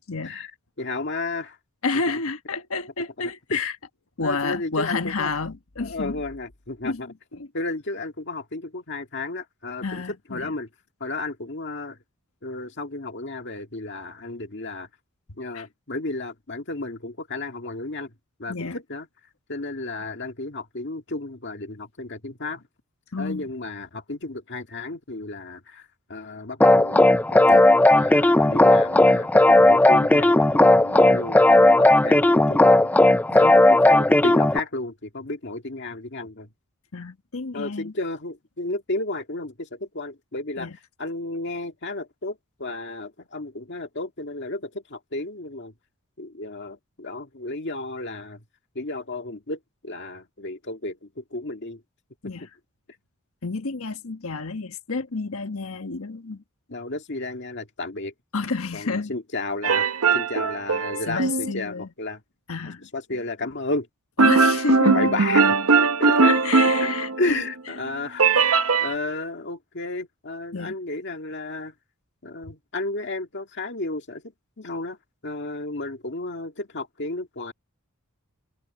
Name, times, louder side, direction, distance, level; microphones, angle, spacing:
voice 1, 0.1-0.4 1.8-3.7 4.2-6.2 6.8-7.8 9.8-10.5 15.5-15.7 18.5-18.8 23.1-23.4 27.5-27.7 33.3-33.6 36.9-37.9 40.6-40.8 52.2-52.5 53.4-56.4 58.3-59.1 61.1-61.9 62.5-63.2 64.2-65.1 65.8-65.9 66.2-67.4 70.5-70.7, left 4 dB, 70° left, 1.3 m, -30 dB
voice 2, 0.8-1.6 3.2-3.7 4.2-5.3 5.8-6.9 7.5-10.0 10.3-10.7 11.0-12.0 12.4-14.9 15.4-18.1 18.4-19.1 19.5-22.6 23.2-27.6 27.9-32.9 33.4-36.5 37.5-40.7 41.0-45.7 46.2-48.4 48.8-51.8 52.2-52.3 56.7-58.1 58.7-62.2 62.9-63.9 64.9-65.6 66.0-66.3 67.2-71.7 72.2-74.2 74.6-75.0 75.2-77.5, left 2 dB, 55° left, 2.1 m, -33 dB
sound 1, 26.6-34.6, left 1 dB, 5° left, 0.3 m, -16 dB
sound 2, 59.6-61.5 64.2-67.5 68.2-68.9, right 4 dB, 80° right, 0.9 m, -20 dB
head